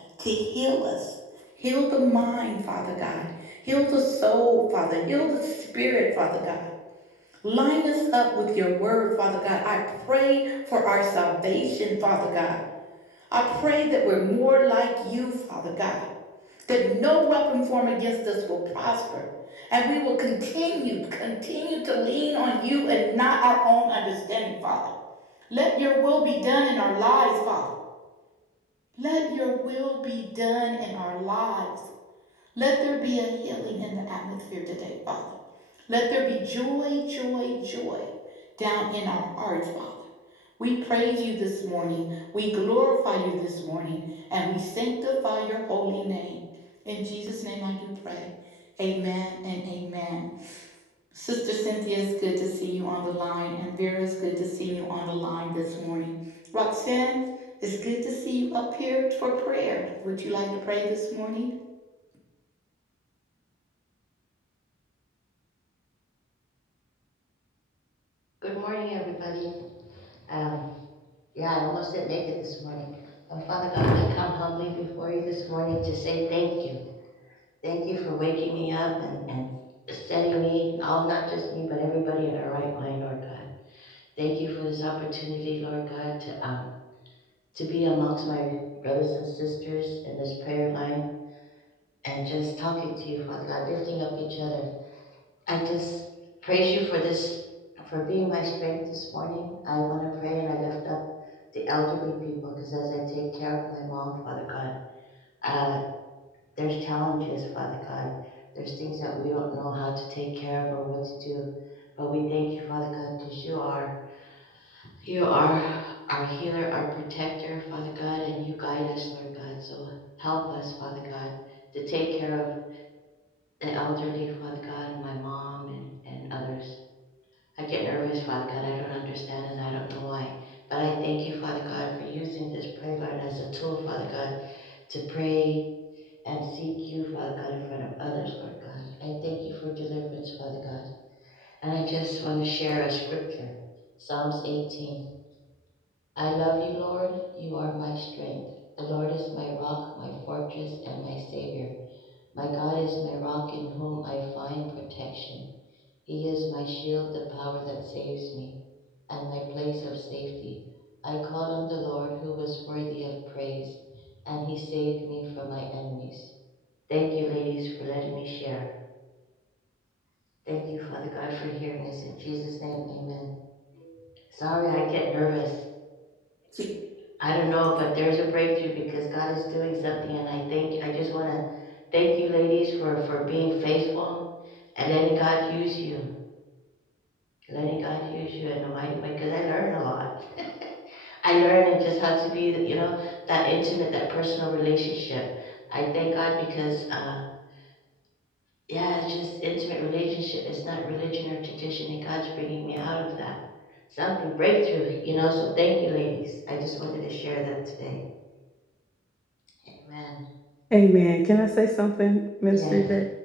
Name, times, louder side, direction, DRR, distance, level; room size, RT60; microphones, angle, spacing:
voice 1, 0.2-1.2 1.6-6.7 7.4-9.8 10.1-12.6 13.3-16.0 16.7-19.2 19.5-24.8 25.5-27.7 29.0-31.7 32.6-35.2 35.9-38.1 38.6-39.9 40.6-46.4 46.8-48.3 48.8-50.7 51.1-56.1 56.5-57.3 57.6-61.5 176.5-176.7, equal, 15° right, -4 dB, 2.8 m, -25 dB
voice 2, 68.4-69.6 69.9-70.7 71.3-76.8 77.6-79.5 79.9-86.7 87.5-88.6 88.8-91.1 92.0-95.0 95.5-96.0 96.4-97.4 97.8-101.0 101.5-104.7 105.4-105.8 106.6-108.1 108.5-111.5 112.0-119.9 120.2-121.3 121.7-122.5 123.6-126.8 127.6-135.6 136.2-140.9 141.2-143.5 144.0-145.0 146.2-148.4 148.8-151.7 152.3-155.4 156.1-158.5 159.1-160.6 161.0-163.7 164.2-166.3 166.9-168.7 170.5-173.3 173.7-174.0 174.3-175.6 177.2-184.2 184.5-186.1 187.5-197.2 197.6-197.7 198.7-203.4 203.9-208.0 209.7-210.2 212.5-212.9, left 1 dB, 45° left, -2 dB, 3.0 m, -29 dB
voice 3, 210.7-213.0, equal, 5° left, 3 dB, 0.6 m, -21 dB
11.0 x 7.1 x 4.0 m, 1.2 s
head